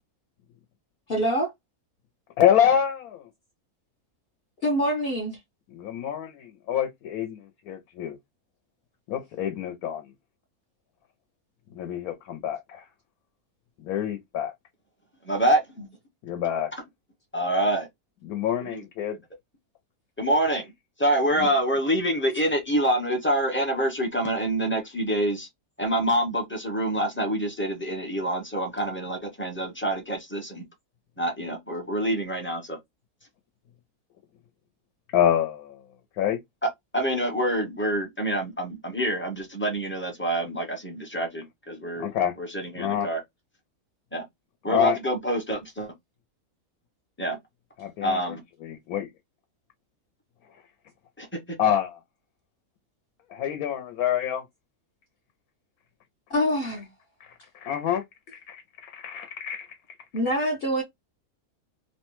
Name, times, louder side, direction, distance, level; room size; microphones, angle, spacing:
voice 1, 1.1-1.5 4.6-5.4 15.8-15.9 56.3-56.9 60.1-60.8, equal, 50° left, 0.8 m, -25 dB
voice 2, 2.4-3.2 5.7-8.2 9.1-10.0 11.7-12.8 13.8-14.5 16.2-16.7 18.2-19.2 21.4-21.5 35.1-35.8 36.2-36.4 42.0-42.3 42.8-43.1 44.7-45.0 47.8-48.4 48.6-49.1 51.6-52.0 53.3-54.4 57.2-58.0 58.5-59.7, left 9 dB, 80° left, 1.1 m, -26 dB
voice 3, 15.3-15.6 17.3-17.9 18.7-18.8 20.2-20.7 21.0-25.5 25.8-30.6 31.2-32.8 36.9-42.1 42.4-43.2 44.1-44.2 44.6-45.9 47.2-47.4 48.0-48.4 51.2-51.3, right 1 dB, 15° left, 0.4 m, -26 dB
2.9 x 2.1 x 2.9 m
omnidirectional pair, 1.6 m